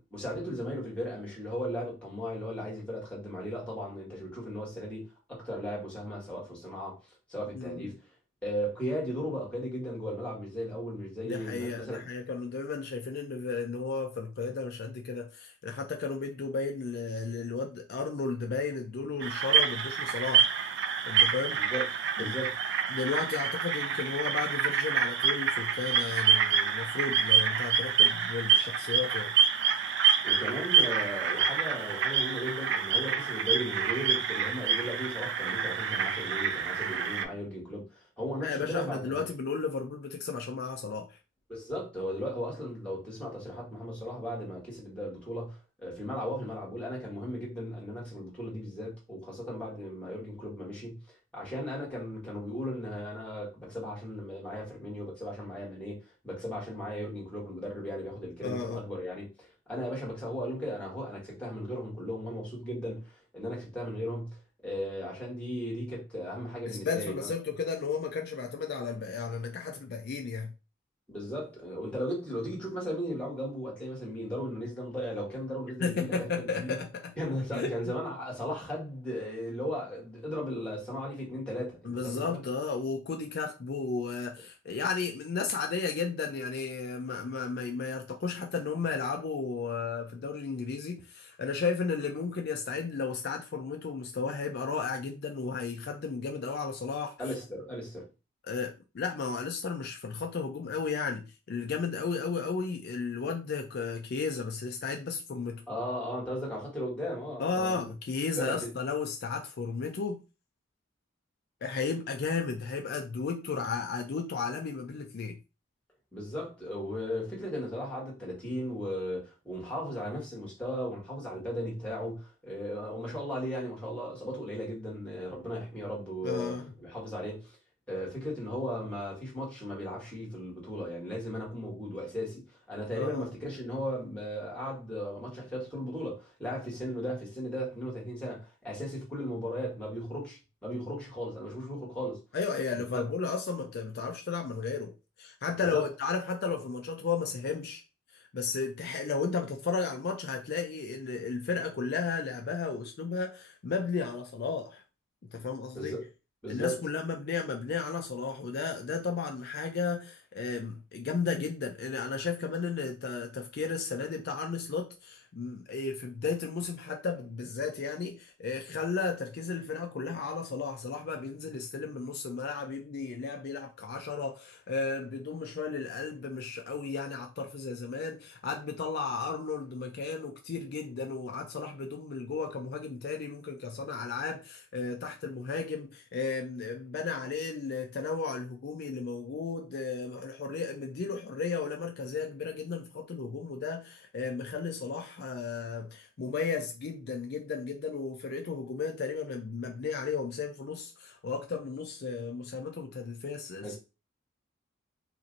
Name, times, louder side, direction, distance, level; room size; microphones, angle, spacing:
voice 1, 0.1-7.0 7.3-8.0 8.4-12.0 21.2-21.3 21.6-21.8 22.2-22.5 30.2-39.2 41.5-51.0 51.3-56.0 56.2-59.2 59.7-64.4 64.6-67.3 71.1-76.7 77.2-82.4 97.2-98.0 105.7-107.9 108.4-108.7 116.1-127.5 127.9-142.2 142.7-143.0 145.5-145.9 155.7-156.1 156.4-156.7 203.6-203.8, equal, 5° left, 1.5 m, -36 dB
voice 2, 7.5-7.9 11.2-20.5 21.1-21.6 22.2-22.4 22.9-29.3 38.4-41.2 58.4-58.8 66.7-70.5 75.8-77.2 77.5-78.0 81.8-97.3 98.4-105.6 107.4-110.2 111.6-115.4 126.2-126.7 132.9-133.2 142.3-144.9 145.2-147.8 148.1-154.8 155.3-155.9 156.5-203.8, left 5 dB, 55° left, 0.4 m, -34 dB
sound 1, 19.2-37.3, right 7 dB, 65° right, 0.4 m, -27 dB
2.8 x 2.5 x 3.9 m
head